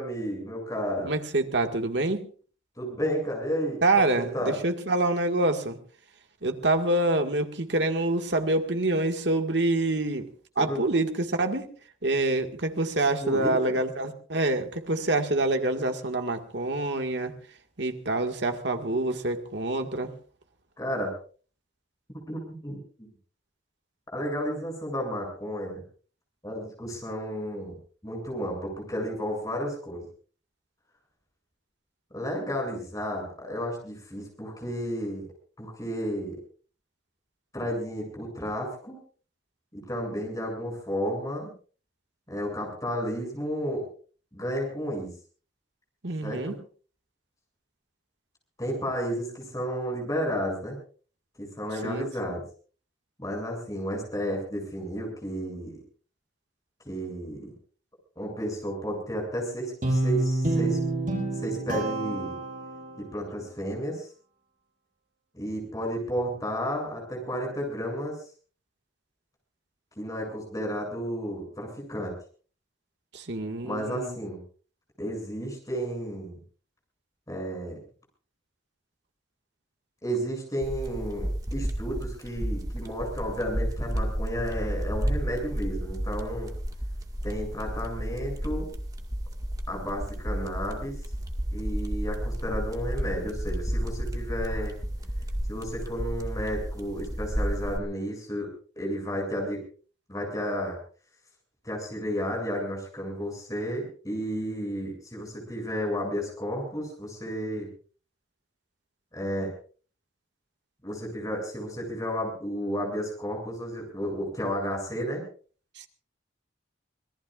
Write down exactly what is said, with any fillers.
Amigo, meu Como é que cara. você tá? Tudo bem? Tudo bem, cara? E aí, como é que você Cara, deixa eu tá? te falar um negócio. Eu tava meio que querendo saber opiniões sobre a Sobre política, sabe? É, o que é que você acha da política? legalização? É, o que é que você acha da legalização da maconha e tal? Você é a favor, você é contra? Cara, a legalização da maconha é uma discussão muito ampla, porque ela envolve várias coisas. Legalizar, eu acho difícil, porque, porque traz dinheiro para o tráfico e também, de alguma forma, é, o capitalismo ganha com isso, certo? Uhum. Tem países que são liberados, né? Que são Sim, sim. legalizados. Mas assim, o S T F definiu que, que uma pessoa pode ter até seis, seis, seis, seis pés de, de plantas fêmeas e pode importar até quarenta gramas, que não é considerado traficante. Mas Sim. assim, existem, existem estudos que, que mostram, obviamente, que a maconha é, é um remédio mesmo. Então, tem tratamento à base de cannabis e é considerado um remédio. Ou seja, se você tiver, se você for num médico especializado nisso, ele vai te, adi- vai te, a- te auxiliar diagnosticando você. E se você tiver o habeas corpus, você, você tiver, se você tiver o, ha- o habeas corpus, você- o, o- que é o H C, né?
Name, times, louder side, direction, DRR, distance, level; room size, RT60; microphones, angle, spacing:
voice 1, 0.0-1.1 2.8-4.6 10.6-10.8 13.2-13.7 20.8-21.1 22.3-22.8 24.1-25.8 26.4-27.8 28.0-30.1 32.1-35.3 35.6-36.4 37.5-39.0 39.7-41.5 42.3-43.8 44.3-45.1 46.2-46.6 48.6-50.8 51.4-52.4 53.2-55.8 56.8-57.5 58.2-60.8 61.3-62.3 63.0-64.1 65.3-68.2 70.0-72.1 73.6-74.4 75.0-76.4 77.3-77.8 80.0-86.5 87.2-88.7 89.7-91.0 91.5-94.7 95.5-98.5 98.8-99.6 100.1-100.8 101.6-107.7 109.1-109.5 110.8-115.2, equal, 20° left, 0 dB, 7.7 m, -32 dB
voice 2, 1.0-2.3 3.8-5.8 6.4-10.3 10.6-11.7 12.0-17.3 17.8-20.1 46.0-46.6 51.8-52.1 73.1-74.2 115.8-115.9, right 2 dB, 65° right, 5 dB, 2.0 m, -26 dB
Guitar, 59.8-63.1, right 2 dB, 45° right, 6.8 m, -28 dB
sound 1, 80.6-97.8, equal, 20° right, 1.9 m, -32 dB
26.5 x 18.5 x 2.5 m, 0.41 s
head